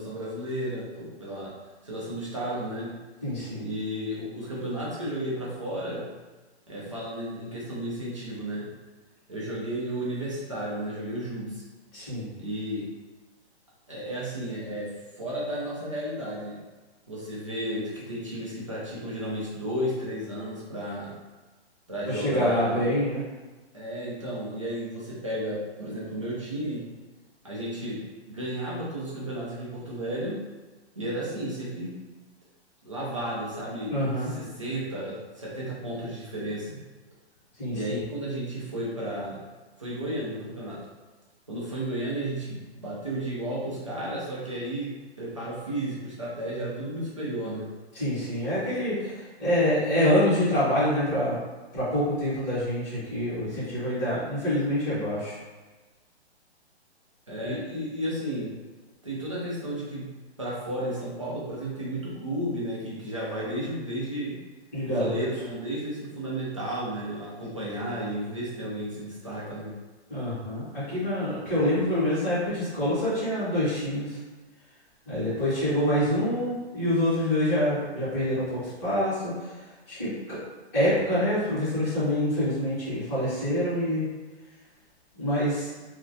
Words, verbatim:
brasileira, pela seleção do estado, né? Sim. E os campeonatos que eu joguei pra fora, é, falando em questão do incentivo, né? Eu joguei no universitário, né? Joguei o JUS. Sim. E é assim, é fora da nossa realidade. Você vê que tem times que praticam geralmente dois, três anos pra, pra, pra chegar bem, né? É, então, e aí você pega, por exemplo, o meu time, a gente ganhava todos os campeonatos aqui em Porto Velho e era assim, sempre lavado, sabe? Uhum. sessenta, setenta pontos de diferença. Sim, e sim. aí quando a gente foi pra... foi em Goiânia no campeonato. Quando foi em Goiânia a gente bateu de igual com os caras, só que aí preparo físico, estratégia, era tudo muito superior, né? Sim, sim. É aquele... É, é anos de trabalho, né, pra... para pouco tempo da gente aqui, o incentivo ainda, infelizmente, é baixo. É, e, e assim, tem toda a questão de que para fora, em São Paulo, por exemplo, tem muito clube, né, que, que já vai desde, desde os goleiros, desde esse fundamental, né, acompanhar e ver se tem alguém que se destaca. Né? Uhum. Aqui, na, que eu lembro, pelo menos na época de escola, só tinha dois times. Aí depois chegou mais um e os outros dois já, já perderam um pouco espaço. Acho que... época, né? Os professores também, infelizmente, faleceram, e... mas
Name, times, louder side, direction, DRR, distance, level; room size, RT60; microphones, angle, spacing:
voice 1, 0.0-1.5 1.8-2.9 3.6-6.1 6.7-8.7 9.3-11.6 12.4-12.9 13.9-16.6 17.1-21.1 21.9-22.9 23.7-26.9 27.4-30.4 31.0-32.0 32.8-36.8 37.7-39.4 39.8-40.8 41.5-47.7 57.3-58.6 59.0-60.1 60.4-64.4 64.8-69.7, right 1 dB, 30° right, -7 dB, 0.4 m, -33 dB
voice 2, 3.2-3.7 11.9-12.3 22.1-23.2 33.9-34.3 37.6-38.0 47.9-51.3 51.7-55.4 57.4-57.6 64.7-65.2 70.1-74.0 75.1-79.3 79.9-80.4 80.7-84.0 85.1-85.7, left 1 dB, 15° left, -14 dB, 1.0 m, -26 dB
2.4 x 2.1 x 2.5 m, 1.3 s
hypercardioid pair, 180°, 33 cm